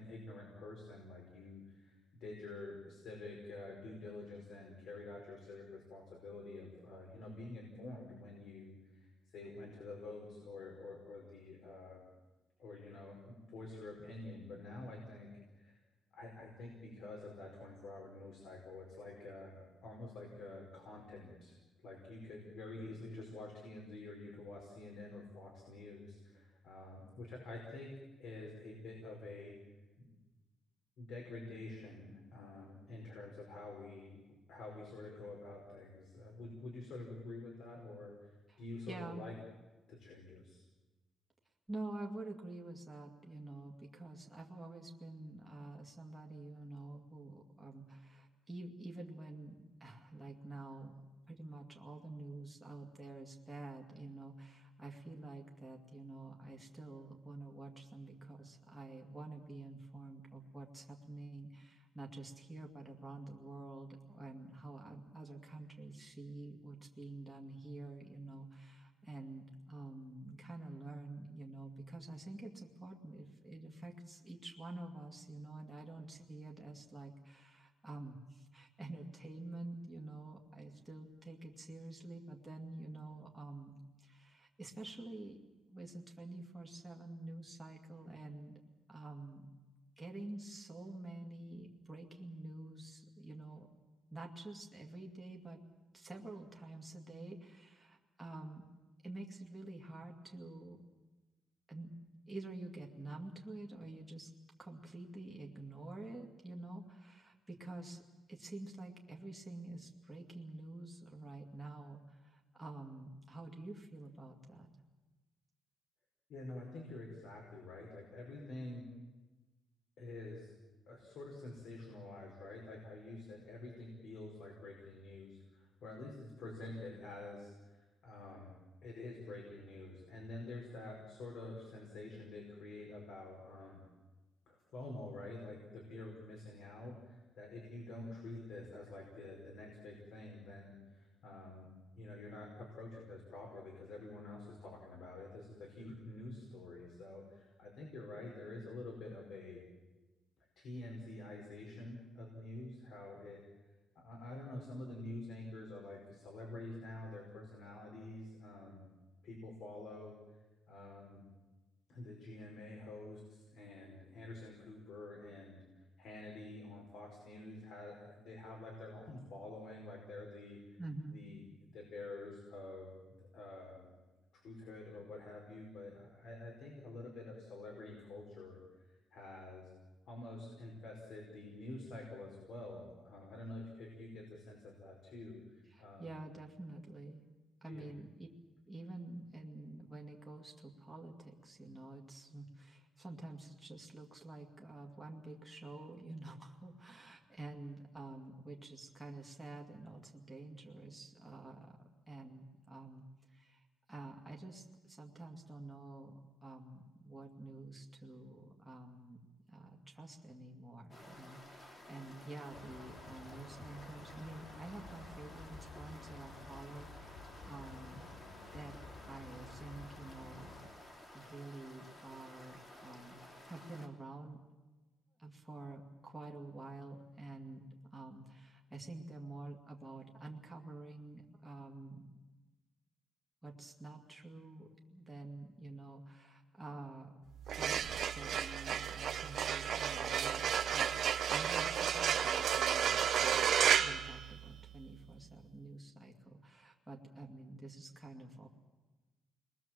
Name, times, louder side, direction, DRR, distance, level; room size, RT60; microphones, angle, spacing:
voice 1, 0.0-12.0 12.6-15.3 15.5-15.8 16.1-27.9 28.2-29.6 30.0-30.1 31.0-34.2 34.5-39.3 39.9-40.6 116.3-118.8 120.0-120.5 120.9-128.5 128.8-133.8 134.5-141.7 142.0-149.6 150.6-153.4 154.0-158.8 159.2-160.1 160.7-161.2 161.9-170.8 171.1-173.9 174.3-179.7 180.1-186.1 187.6-187.9, left 2 dB, 65° left, -1 dB, 5.3 m, -48 dB
voice 2, 38.9-39.2 41.7-50.9 51.3-85.4 85.7-88.6 88.9-89.5 90.0-93.7 94.1-95.6 95.9-98.7 99.0-100.8 101.7-101.9 102.3-104.3 104.6-108.0 108.3-114.7 170.8-171.2 185.7-187.2 187.6-188.3 188.7-201.8 202.1-209.2 209.5-218.1 218.5-220.6 221.1-224.4 225.2-232.0 233.4-237.1 237.5-248.5, right 2 dB, 10° right, -1 dB, 2.4 m, -49 dB
sound 1, 210.9-223.9, left 1 dB, 30° left, 3.2 m, -55 dB
sound 2, 212.5-220.7, left 3 dB, 85° left, 4.3 m, -53 dB
sound 3, 237.4-244.8, right 8 dB, 55° right, 1.0 m, -32 dB
29.5 x 21.0 x 7.7 m, 1.2 s
cardioid pair, 165°, 0 cm